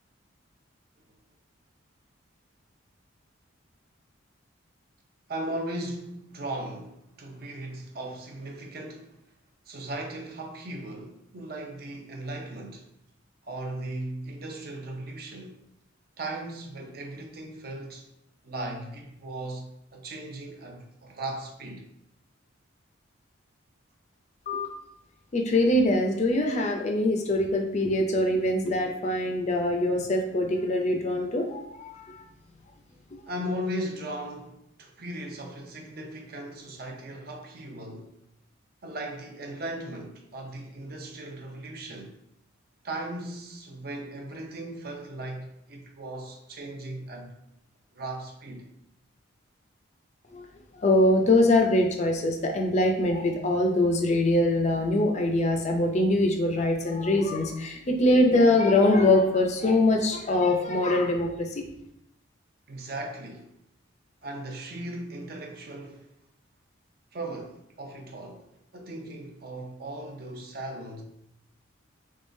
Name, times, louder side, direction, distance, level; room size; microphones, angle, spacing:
voice 1, 5.3-9.1 9.7-12.9 13.4-15.6 16.2-18.1 18.4-21.8 33.3-38.1 38.8-42.1 42.8-47.3 47.9-48.6 62.7-63.5 64.2-66.1 67.1-68.5 68.7-71.0, right 1 dB, 50° right, 0.6 m, -37 dB
voice 2, 25.3-32.2 50.3-50.4 50.8-61.5, left 1 dB, 35° left, 0.4 m, -23 dB
3.7 x 3.6 x 2.6 m
head